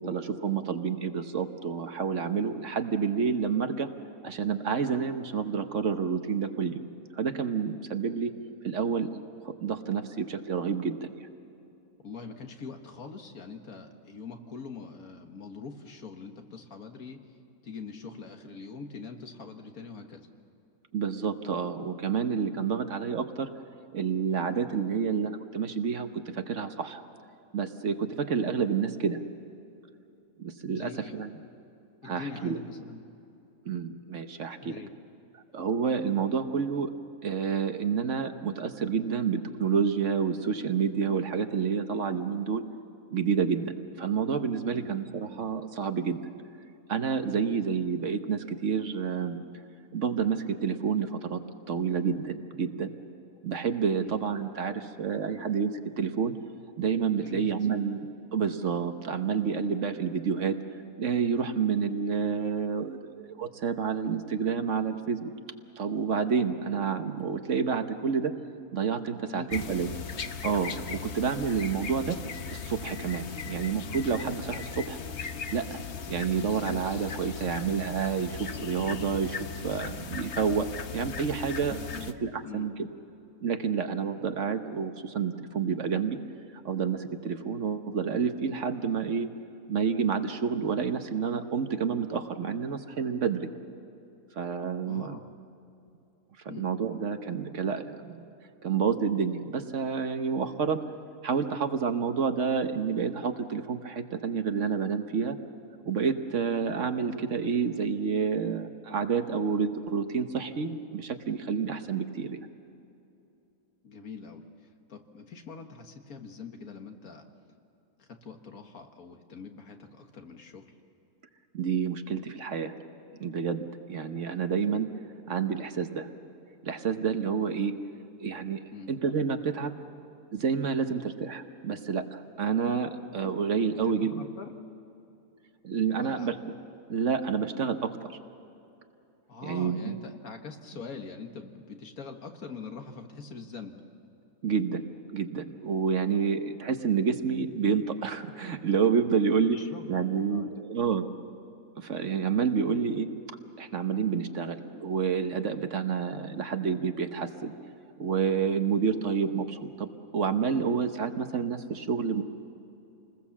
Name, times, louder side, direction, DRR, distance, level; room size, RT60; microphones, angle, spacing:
voice 1, 0.0-3.9 4.2-6.8 7.1-8.3 8.6-9.1 9.4-11.1 20.9-23.5 23.9-27.0 27.5-29.2 30.4-31.3 32.0-32.6 33.6-34.8 35.5-36.9 37.2-42.6 43.1-46.2 46.9-49.4 49.9-51.4 51.7-52.9 53.4-56.3 56.8-60.6 61.0-65.3 65.8-68.3 68.7-69.9 70.4-72.2 72.5-75.0 75.5-75.8 76.1-79.4 79.6-80.7 80.9-81.8 82.2-82.9 83.4-86.2 86.6-89.3 89.7-93.5 94.4-95.2 96.4-98.3 98.6-100.8 101.2-105.4 105.9-112.5 121.5-122.7 123.2-124.9 125.3-126.1 126.6-127.8 128.2-128.6 128.9-129.7 130.3-134.2 135.6-136.4 136.9-138.1 139.4-140.0 144.4-149.6 149.9-151.1 151.8-153.1 153.6-157.5 158.0-162.2, right 6 dB, 55° right, 8 dB, 1.3 m, -29 dB
voice 2, 12.0-17.2 17.6-20.3 30.7-31.2 32.0-33.0 34.6-34.9 44.7-44.9 54.0-54.1 57.2-57.5 69.3-69.9 71.0-71.2 81.7-82.7 84.2-84.3 94.9-95.3 96.5-96.6 113.8-117.3 118.0-120.7 128.7-128.9 133.8-134.5 136.0-136.3 139.3-143.8 149.5-149.9 150.3-150.6 150.8-151.3, left 4 dB, 70° left, 5 dB, 2.0 m, -43 dB
sound 1, 69.5-82.1, left 6 dB, 50° left, 1.1 m, -38 dB
28.0 x 20.5 x 7.3 m, 2.7 s
omnidirectional pair, 1.6 m